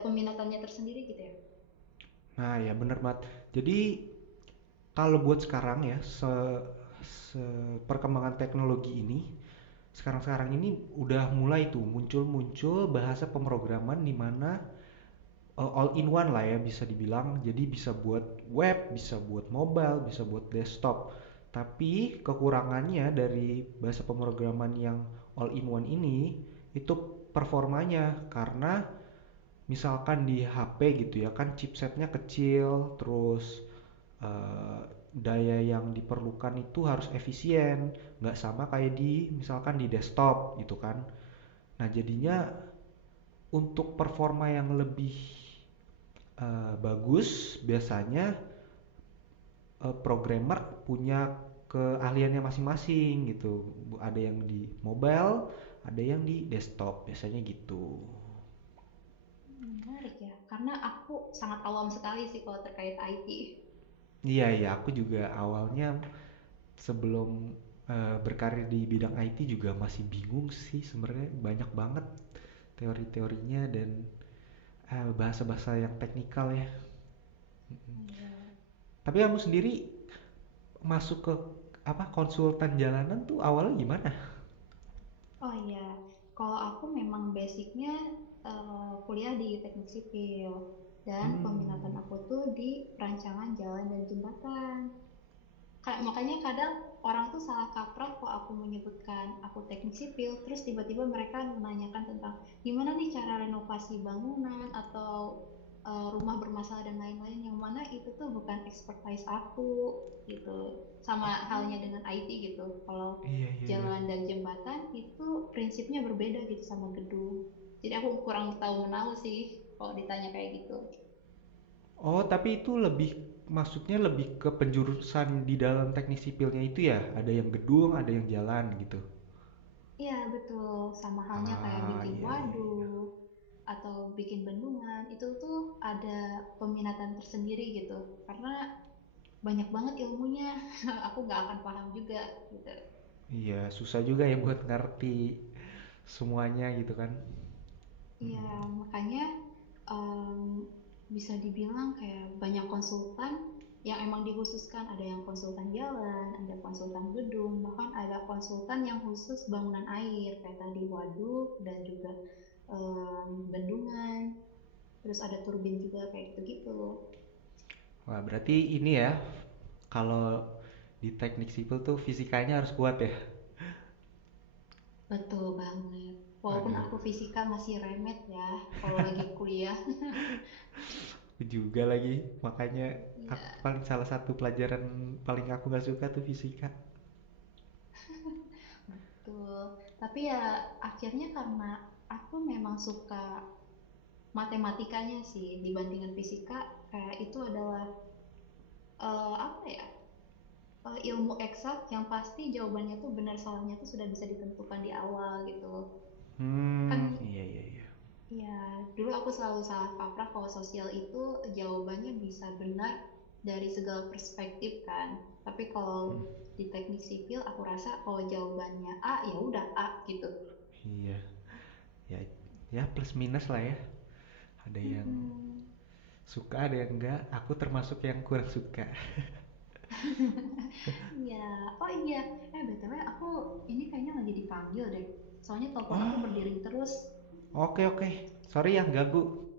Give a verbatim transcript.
peminatannya tersendiri gitu ya. Nah ya bener banget. Jadi kalau buat sekarang ya, se, se perkembangan teknologi ini, sekarang-sekarang ini udah mulai tuh muncul-muncul bahasa pemrograman di mana uh, all in one lah ya bisa dibilang. Jadi bisa buat web, bisa buat mobile, bisa buat desktop. Tapi kekurangannya dari bahasa pemrograman yang all in one ini itu performanya, karena misalkan di H P gitu ya kan chipsetnya kecil, terus Uh, daya yang diperlukan itu harus efisien, nggak sama kayak di misalkan di desktop gitu kan. Nah jadinya untuk performa yang lebih uh, bagus biasanya uh, programmer punya keahliannya masing-masing gitu. Ada yang di mobile, ada yang di desktop, biasanya gitu. Menarik ya, karena aku sangat awam sekali sih kalau terkait I T. Iya iya, aku juga awalnya sebelum uh, berkarir di bidang I T juga masih bingung sih sebenarnya, banyak banget teori-teorinya dan uh, bahasa-bahasa yang teknikal ya. Yeah. Tapi kamu sendiri masuk ke apa konsultan jalanan tuh awalnya gimana? Oh iya, kalau aku memang basicnya uh, kuliah di teknik sipil. Dan hmm. peminatan aku tuh di perancangan jalan dan jembatan. Makanya kadang orang tuh salah kaprah kok aku menyebutkan aku teknik sipil, terus tiba-tiba mereka menanyakan tentang gimana nih cara renovasi bangunan atau uh, rumah bermasalah dan lain-lain, yang mana itu tuh bukan expertise aku gitu. Sama halnya dengan I T gitu. Kalau iya, iya, jalan iya. dan jembatan itu prinsipnya berbeda gitu sama gedung. Jadi aku kurang tahu menahu sih kalau ditanya kayak gitu. Oh, tapi itu lebih, maksudnya lebih ke penjurusan di dalam teknik sipilnya itu ya? Ada yang gedung, ada yang jalan gitu? Iya, betul. Sama halnya ah, kayak bikin iya, waduk, iya. atau bikin bendungan, itu tuh ada peminatan tersendiri gitu. Karena banyak banget ilmunya, aku gak akan paham juga gitu. Iya, susah juga ya buat ngerti semuanya gitu kan. Iya, hmm. makanya um, bisa dibilang kayak banyak konsultan yang emang dikhususkan. Ada yang konsultan jalan, ada konsultan gedung, bahkan ada konsultan yang khusus bangunan air kayak tadi waduk dan juga um, bendungan, terus ada turbin juga kayak gitu-gitu. Wah, berarti ini ya, kalau di teknik sipil tuh fisikanya harus kuat ya? Betul banget. Walaupun Aduh. aku fisika masih remet ya kalau lagi kuliah. Juga lagi, makanya ya. aku paling salah satu pelajaran paling aku gak suka tuh fisika. Betul. Tapi ya akhirnya karena aku memang suka matematikanya sih dibandingkan fisika, kayak itu adalah uh, apa ya? Uh, ilmu eksak yang pasti jawabannya tuh benar salahnya tuh sudah bisa ditentukan di awal gitu. Hmm, kan, iya iya iya. Iya, dulu aku selalu salah kaprah kalau sosial itu jawabannya bisa benar dari segala perspektif kan. Tapi kalau hmm. di teknik sipil aku rasa kalau jawabannya A ya udah A gitu. Iya. Ya ya plus minus lah ya. Ada yang hmm. suka, ada yang enggak. Aku termasuk yang kurang suka. Iya, oh iya, eh B T W aku ini kayaknya lagi dipanggil deh. Soalnya telepon oh. aku berdering terus. Oke oke, sorry ya ganggu.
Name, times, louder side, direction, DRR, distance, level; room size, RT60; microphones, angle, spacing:
voice 1, 0.0-1.3 42.1-42.5 59.5-63.5 77.9-78.5 85.4-86.0 86.4-88.1 88.4-90.6 91.1-94.9 95.8-96.8 97.0-102.4 102.6-105.3 105.8-110.0 110.3-110.8 111.0-117.4 117.8-120.9 130.0-133.1 133.7-138.7 139.4-142.8 148.2-149.4 149.9-150.7 151.1-153.4 153.8-162.1 162.7-164.4 165.0-167.0 175.1-176.1 176.4-180.7 183.2-183.6 187.9-189.0 189.2-189.7 190.0-191.8 192.1-193.4 194.3-197.9 199.0-199.9 200.8-205.9 206.9-207.2 208.3-213.0 213.4-215.2 215.5-216.2 216.6-220.3 224.8-225.7 229.9-232.3 232.5-235.0 235.4-237.1 237.3-237.6, left 5 dB, 45° left, 5 dB, 1.5 m, -37 dB
voice 2, 2.4-4.0 5.0-6.6 6.9-9.2 9.9-14.6 15.6-21.3 21.5-25.1 25.4-26.3 26.9-27.0 27.3-28.8 29.7-33.6 34.2-34.9 35.1-37.9 38.2-41.1 41.8-42.6 43.5-45.6 46.4-48.4 49.8-50.6 50.9-51.3 51.7-58.1 64.2-66.2 66.8-67.6 67.9-72.0 72.8-74.1 74.9-76.7 77.9-78.2 79.1-79.8 80.1-80.2 80.8-81.4 81.9-84.4 91.2-92.0 111.2-111.9 113.2-113.9 122.0-123.1 123.5-129.0 131.3-132.5 143.3-147.2 148.2-148.7 168.1-169.4 169.9-170.4 171.0-173.2 173.6-173.8 176.5-176.9 178.7-179.1 180.1-180.4 180.7-183.4 183.6-186.7 206.4-207.9 216.1-216.2 220.8-221.2 221.5-221.7 222.1-222.2 222.7-223.8 224.3-225.3 226.3-229.3 229.9-230.2 230.8-231.1 235.9-236.5 237.5-238.2 238.5-239.3, right 9 dB, 85° right, 10 dB, 0.8 m, -31 dB
10.0 x 9.7 x 3.8 m, 0.94 s
omnidirectional pair, 2.1 m